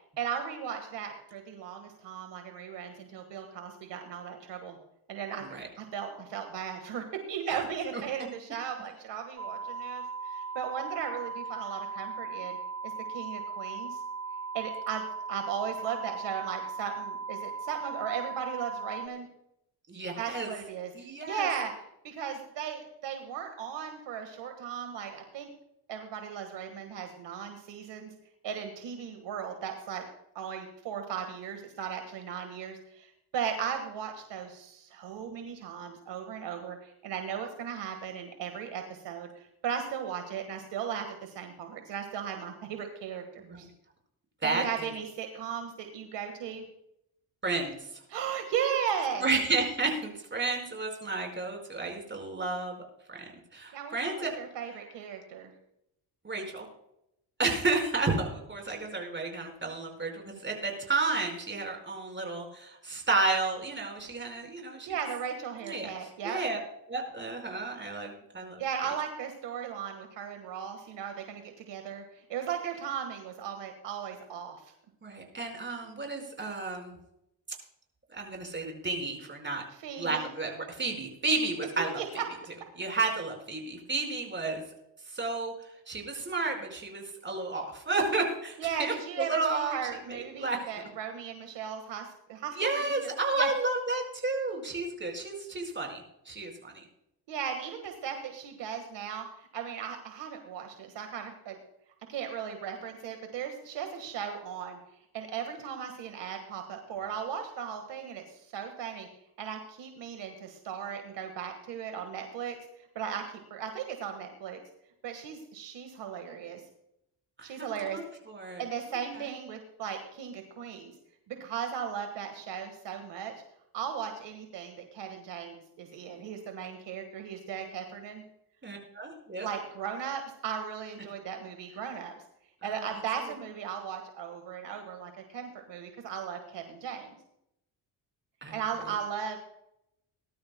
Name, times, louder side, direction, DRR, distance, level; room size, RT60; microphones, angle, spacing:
voice 1, 0.2-4.8 5.1-12.6 12.8-14.0 14.5-19.3 20.2-21.7 22.0-25.5 25.9-28.1 28.4-30.1 30.3-43.2 43.5-43.7 44.4-46.6 48.1-49.3 53.7-55.5 64.9-66.4 68.6-74.7 79.8-80.3 82.0-82.2 88.6-93.5 97.3-101.6 102.1-104.8 105.1-109.1 109.4-112.6 112.9-114.6 115.0-116.6 117.4-118.0 118.6-120.9 121.3-123.3 123.7-128.2 129.4-132.1 132.6-137.1 138.5-139.4, right 8 dB, 75° right, 5 dB, 1.7 m, -37 dB
sound 1, 9.4-19.1, right 4 dB, 40° right, 0.8 m, -38 dB
voice 2, 19.9-20.5 20.9-21.5 43.5-43.7 44.4-44.7 47.4-47.8 49.2-52.8 53.1-54.3 56.2-56.7 57.4-64.9 65.6-65.9 66.2-66.6 66.9-68.6 75.0-77.0 78.1-79.6 80.0-82.0 82.8-84.6 85.1-85.5 85.9-89.7 90.1-90.6 92.5-96.8 117.4-118.6 128.6-129.5 132.6-132.8 138.4-138.5, right 3 dB, 25° right, 2 dB, 4.9 m, -32 dB
20.0 x 12.0 x 2.2 m, 0.79 s
cardioid pair, 80°, 43 cm